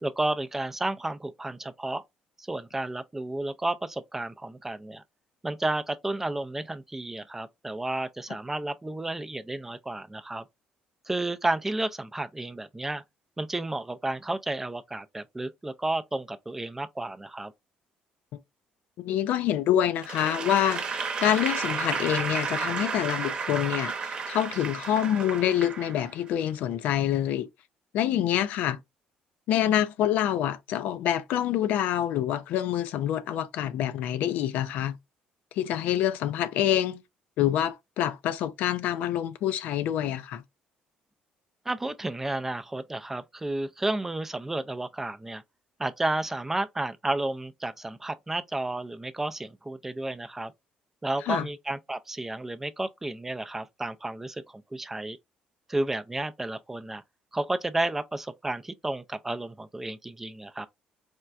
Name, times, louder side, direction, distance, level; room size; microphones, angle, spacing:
voice 1, 0.0-2.0 2.4-5.0 5.4-10.4 11.1-13.0 13.4-17.5 41.7-45.4 45.8-50.5 51.0-55.2 55.7-57.0 57.3-60.7, right 2 dB, 10° right, 0.4 m, -32 dB
voice 2, 19.0-27.5 27.9-28.8 29.5-35.0 35.6-37.0 37.4-40.4 51.3-51.5, left 11 dB, 75° left, 0.4 m, -26 dB
Applause / Crowd, 20.0-26.3, right 5 dB, 40° right, 0.8 m, -32 dB
4.3 x 2.2 x 2.4 m
cardioid pair, 105°, 3 cm